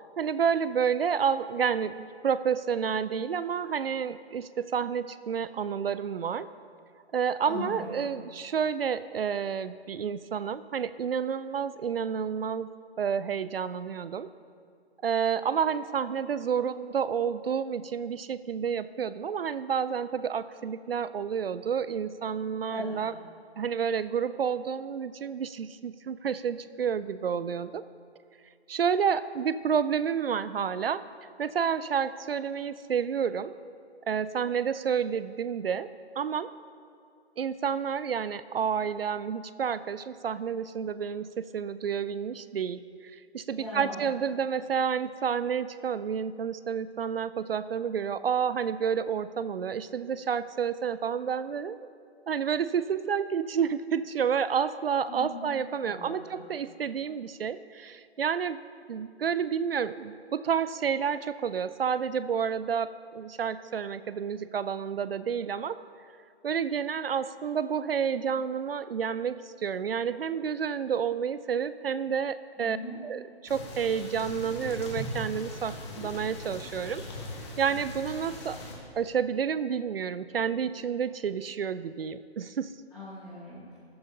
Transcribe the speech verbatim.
Hani, böyle böyle al yani profesyonel değil ama, hani, işte, sahne çıkma anılarım var. Eee, Hı ama, hı. eee, şöyle, eee, bir insanım, hani, inanılmaz, inanılmaz, eee, heyecanlanıyordum. Eee, ama, hani, sahnede zorunda olduğum için bir şekilde yapıyordum ama, hani, bazen tabii aksilikler oluyordu. İnsanlarla, He. hani, böyle grup olduğumuz için bir şekilde başa çıkıyor gibi oluyordum. Şöyle bir problemim var hâlâ. Mesela şarkı söylemeyi seviyorum. Eee, sahnede söyledim de ama insanlar, yani ailem, hiçbir arkadaşım sahne dışında benim sesimi duyabilmiş değil. İşte, birkaç Ya. yıldır da mesela, hani, sahneye çıkamadım. Yeni tanıştığım insanlar fotoğraflarımı görüyor. A! Hani, böyle ortam oluyor. İşte, "Bize şarkı söylesene." falan. Ben böyle, hani, böyle sesim sanki içine kaçıyor. Böyle asla, Hı asla hı. yapamıyorum ama çok da A! istediğim bir şey. Yani, böyle, bilmiyorum, bu tarz şeyler çok oluyor. Sadece bu arada, ııı, şarkı söylemek ya da müzik alanında da değil ama böyle genel aslında bu heyecanımı yenmek istiyorum. Yani hem göz önünde olmayı sevip hem de, Hı eee, hı. çok heyecanlanıyorum ve kendimi saklamaya çalışıyorum. Yani bunu nasıl aşabilirim bilmiyorum. Kendi içimde çelişiyor gibiyim. Anlıyorum.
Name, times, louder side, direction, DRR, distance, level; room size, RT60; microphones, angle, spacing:
voice 1, 0.2-6.5 7.1-12.7 13.0-14.3 15.0-23.1 23.6-27.8 28.7-31.0 31.4-33.5 34.1-35.9 36.2-36.5 37.4-42.8 43.1-51.8 52.3-58.6 58.9-65.8 66.4-72.8 73.0-77.0 77.6-78.6 79.0-82.7, right 7 dB, 60° right, 15 dB, 0.5 m, -30 dB
voice 2, 7.4-8.0 22.7-23.0 43.5-44.0 55.1-55.4 55.8-56.4 72.6-73.0 82.9-83.7, left 1 dB, ahead, -20 dB, 0.5 m, -40 dB
sound 1, 73.5-78.7, left 1 dB, 25° left, 1.5 m, -39 dB
14.0 x 11.0 x 3.9 m, 2.3 s
hypercardioid pair, 165°, 33 cm